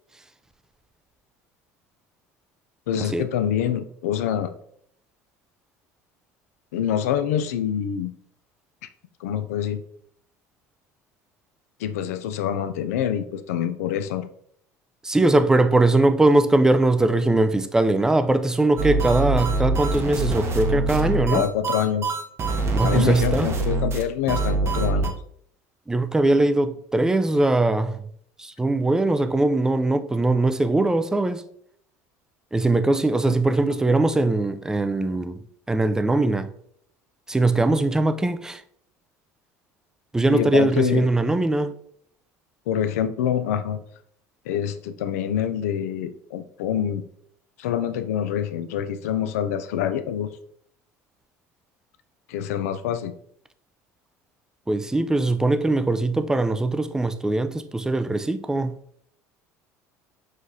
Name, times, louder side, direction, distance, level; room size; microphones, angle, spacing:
voice 1, 2.9-4.5 6.7-8.1 9.2-9.8 11.8-14.3 21.3-22.2 22.8-25.1 33.3-33.4 40.3-41.1 42.7-43.8 44.5-47.0 47.6-50.3 52.3-53.1, left 9 dB, 90° left, 0.4 m, -26 dB
voice 2, 15.0-21.5 22.7-23.5 25.9-28.0 28.4-31.4 32.5-35.4 35.7-36.5 37.3-38.6 40.1-41.7 54.7-58.8, right 2 dB, 5° right, 0.3 m, -21 dB
sound 1, 18.8-25.1, right 3 dB, 35° right, 0.7 m, -24 dB
6.2 x 2.4 x 2.7 m
supercardioid pair, 95°, 8 cm